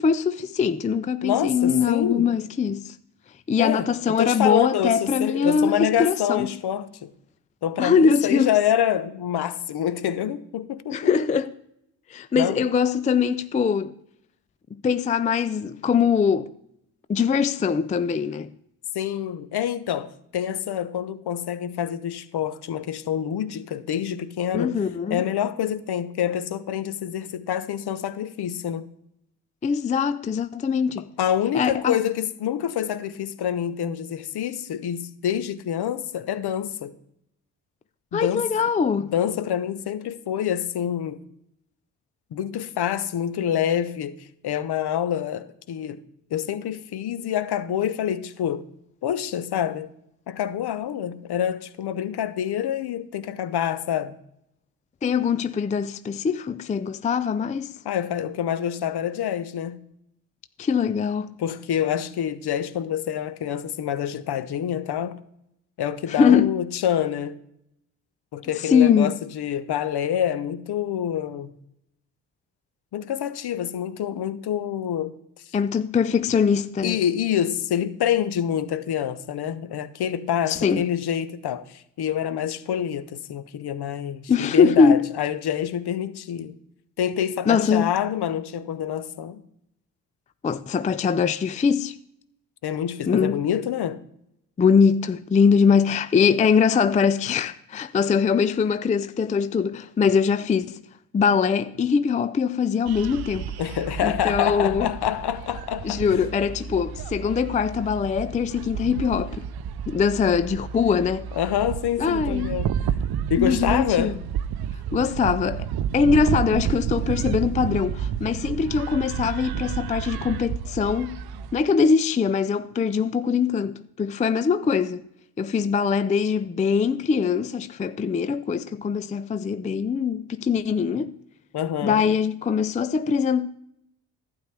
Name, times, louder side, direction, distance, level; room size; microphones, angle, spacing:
voice 1, 0.0-3.0 3.5-6.5 7.8-8.5 10.9-11.5 12.1-13.9 14.8-16.5 17.1-18.5 24.5-25.2 29.6-31.1 31.5-32.0 38.1-39.1 55.0-57.7 60.6-61.3 66.1-66.5 68.6-69.1 75.5-77.0 80.5-80.8 84.3-85.1 87.5-87.9 90.4-92.0 93.1-93.4 94.6-100.8 101.1-103.6 104.0-104.9 105.8-109.5 109.9-111.3 112.0-112.6 113.4-114.2 114.9-115.7 115.9-121.2 121.5-125.0 125.4-131.1 131.8-133.5, left 6 dB, 15° left, 0.4 m, -22 dB
voice 2, 1.2-2.3 3.6-7.1 7.6-11.1 12.3-12.6 18.9-24.7 25.1-28.9 31.2-36.9 38.1-38.5 39.0-41.2 42.3-46.0 46.3-48.6 49.0-49.9 50.3-54.2 57.8-59.8 61.4-65.1 65.8-67.4 68.3-71.5 72.9-75.1 76.8-86.5 87.0-89.4 92.6-94.0 103.6-106.0 111.3-112.7 113.3-114.2 131.5-132.0, left 10 dB, 55° left, 1.0 m, -26 dB
sound 1, 102.9-121.6, right 8 dB, 50° right, 0.7 m, -31 dB
12.0 x 9.6 x 3.4 m
hypercardioid pair, 50°, 48 cm